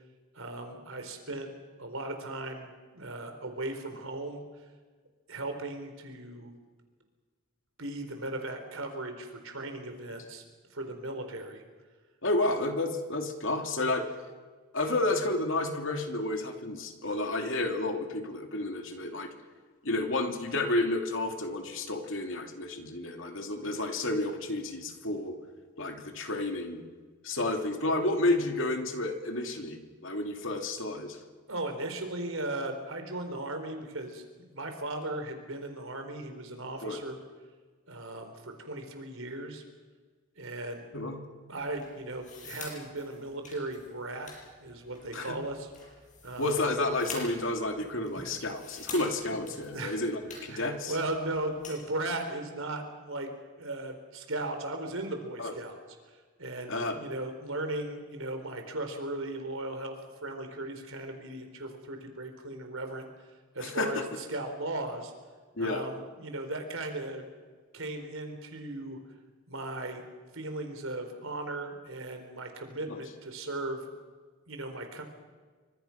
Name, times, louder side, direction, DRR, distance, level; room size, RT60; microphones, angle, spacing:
voice 1, 0.3-1.5 1.8-4.4 5.3-6.5 7.8-10.4 10.7-11.6 31.5-37.2 37.9-39.6 40.4-40.9 41.5-44.3 44.6-45.7 46.2-46.7 49.7-50.0 50.5-53.3 53.6-55.8 56.4-59.9 60.2-63.1 63.5-65.1 65.6-67.2 67.7-69.0 69.5-70.0 70.3-73.8 74.5-75.0, right 2 dB, 65° right, 6 dB, 4.2 m, -37 dB
voice 2, 12.2-14.1 14.7-19.3 19.8-25.4 25.8-26.8 27.2-31.2 36.8-37.0 40.9-41.2 45.1-45.4 46.4-50.9 55.4-55.5 56.7-57.0 63.6-64.0 65.6-65.9 72.9-73.0, left 2 dB, 60° left, 4 dB, 2.9 m, -31 dB
sound 1, 41.6-51.8, left 3 dB, 35° left, 7.6 m, -47 dB
28.0 x 25.0 x 6.0 m, 1.4 s
head